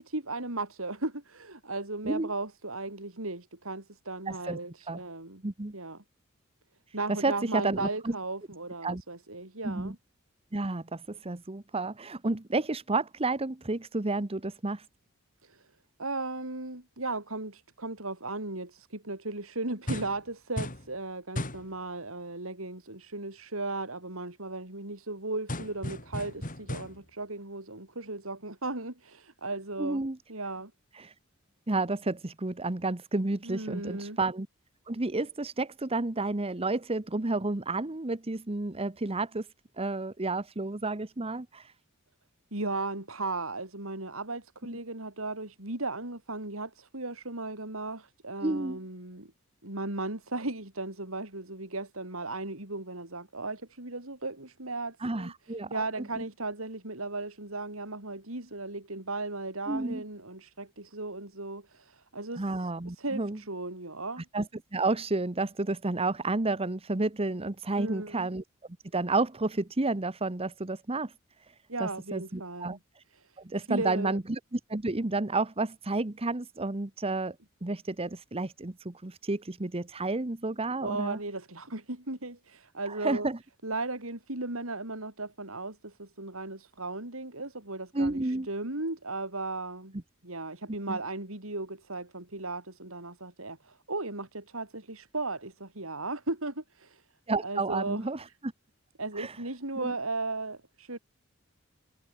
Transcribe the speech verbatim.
definitiv eine Matte. Also, mehr Mhm. brauchst du eigentlich nicht. Du kannst es dann Das ist ja halt, super. ähm, Mhm. ja, nach Das und hört nach sich ja mal 'n dann auch Ball ganz kaufen günstig oder an. was weiß ich, ja. Mhm. Ja, das ist ja super. Und welche Sportkleidung trägst du, während du das machst? Ähm, ja, kommt kommt drauf an. Jetzt es gibt natürlich schöne Pilates-Sets, äh, ganz normal, äh, Leggings und schönes Shirt, aber manchmal, wenn ich mich nicht so wohl fühle oder mir kalt ist, ziehe ich auch einfach Jogginghose und Kuschelsocken an. Also, Mhm. ja. Ja, das hört sich gut an, ganz gemütlich und Mhm. entspannt. Und wie ist es? Steckst du dann deine Leute drumherum an mit diesen, äh, Pilates äh, ja, Flow, sage ich mal? Ja, 'n paar. Also, meine Mhm. Arbeitskollegin hat dadurch wieder angefangen, die hat's früher schon mal gemacht. Mhm. Ähm, meinem Mann zeige ich dann zum Beispiel so wie gestern mal eine Übung, wenn er sagt: „Oh, ich habe schon wieder so Ah, Rückenschmerzen.“ ja. Ja, dann kann Mhm. ich tatsächlich mittlerweile schon sagen: „Ja, mach mal dies oder leg den Ball mal Mhm. dahin und streck dich so und so.“ Also, es Ah, es hilft mhm. schon, ja. Ach, das ist ja auch schön, dass du das dann auch anderen vermitteln und zeigen Mhm. kannst und die dann auch profitieren davon, dass du das machst. Das Ja, auf ist ja jeden super. Fall. Und ist dann dein Mann Viele glücklich, wenn du ihm dann auch was zeigen kannst und, äh, möchte der das vielleicht in Zukunft täglich mit dir teilen sogar, Oh, oder? ne, das glaube ich nicht. Also, leider gehen viele Männer immer noch davon aus, dass das so 'n reines Frauending ist, obwohl das gar nicht Mhm. stimmt. Aber ja, ich habe ihm mal Mhm. ein Video gezeigt von Pilates und danach sagte er: „Oh, ihr macht ja tatsächlich Sport.“ Ich sage: „Ja.“ Ja, schau Also, an. es ist nicht nur, äh, schön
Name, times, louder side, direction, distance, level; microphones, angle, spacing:
voice 1, 0.0-5.4 5.7-6.0 6.9-10.0 15.4-15.7 16.0-30.0 30.3-30.7 33.4-34.2 42.5-49.3 49.6-64.2 67.8-68.3 71.7-72.8 73.1-74.2 80.8-83.3 83.6-89.9 90.2-97.1 97.4-98.1 99.0-101.0, right 2 dB, 80° right, 5.3 m, -36 dB
voice 2, 4.3-4.6 4.9-5.0 5.4-5.7 6.9-8.1 8.8-9.0 9.6-9.9 10.5-14.9 29.8-30.2 30.9-31.1 31.7-34.5 34.9-39.5 39.8-41.7 48.4-48.8 55.0-55.8 56.2-56.3 59.7-60.0 62.4-63.4 64.3-64.5 64.7-68.4 68.9-71.1 71.5-71.6 71.8-73.0 73.4-77.4 77.6-81.2 82.9-83.4 87.9-88.5 90.9-91.0 97.3-98.5 99.2-99.4 99.8-99.9, right 2 dB, 30° right, 1.1 m, -31 dB
sound 1, 19.9-20.2 20.6-20.9 21.4-21.7 25.5-27.1, left 1 dB, 40° left, 4.4 m, -36 dB
head